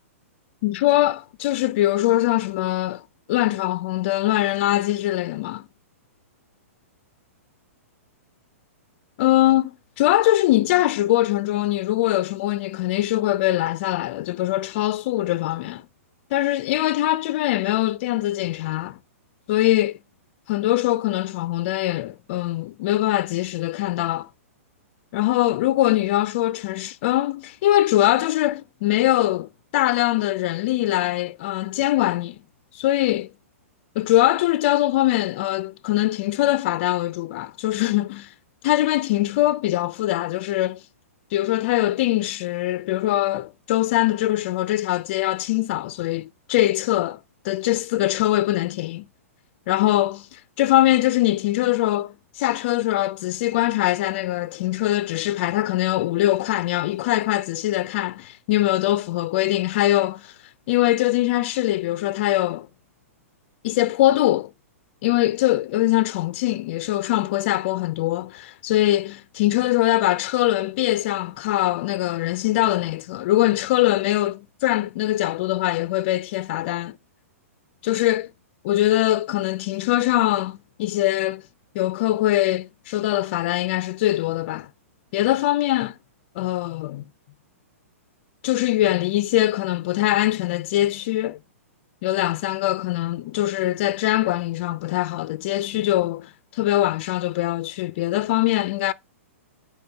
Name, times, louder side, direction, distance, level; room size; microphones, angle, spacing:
voice 1, 0.6-3.0 3.3-5.7 9.2-15.8 16.3-19.0 19.5-20.0 20.5-24.3 25.1-32.4 32.7-33.3 34.0-38.3 38.6-40.8 41.3-47.2 47.4-49.0 49.7-62.7 63.6-64.5 65.0-77.0 77.8-78.3 78.6-81.4 81.7-84.7 85.1-86.0 86.4-87.0 88.4-91.4 92.0-98.9, left 15 dB, 45° left, 0.4 m, -22 dB
9.4 x 4.4 x 3.4 m
hypercardioid pair, 145°, 8 cm